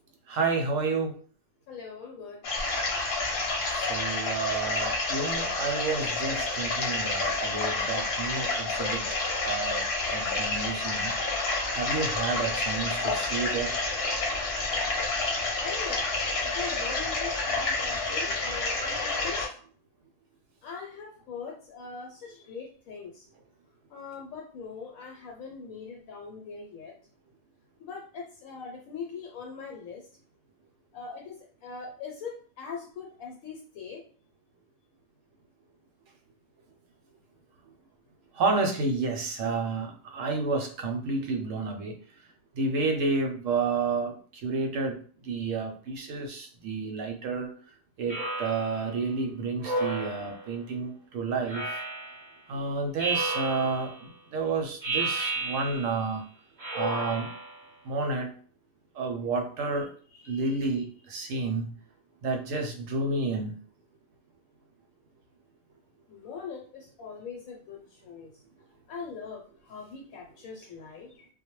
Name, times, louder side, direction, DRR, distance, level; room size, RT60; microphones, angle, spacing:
voice 1, 0.3-1.1 3.7-9.0 9.4-11.1 11.7-13.8 38.4-41.9 42.6-44.1 44.4-45.0 45.2-47.5 48.0-51.6 52.5-56.2 56.8-57.3 57.8-58.3 59.0-59.9 60.3-61.7 62.2-63.6, right 3 dB, 70° right, 3 dB, 0.9 m, -30 dB
voice 2, 1.7-2.4 15.6-16.0 16.4-17.3 17.6-19.4 20.6-23.3 23.9-26.9 27.8-30.0 30.9-34.0 60.1-60.7 66.1-67.8 68.0-68.3 68.9-71.3, left 5 dB, 80° left, -1 dB, 1.0 m, -41 dB
sound 1, 2.4-19.5, left 3 dB, 55° left, 0.8 m, -29 dB
Speech synthesizer, 48.1-48.9 49.6-50.5 51.5-52.3 53.0-54.0 54.8-56.0 56.6-57.6, right 2 dB, 30° right, 0.5 m, -32 dB
2.2 x 2.1 x 3.0 m, 0.43 s
omnidirectional pair, 1.4 m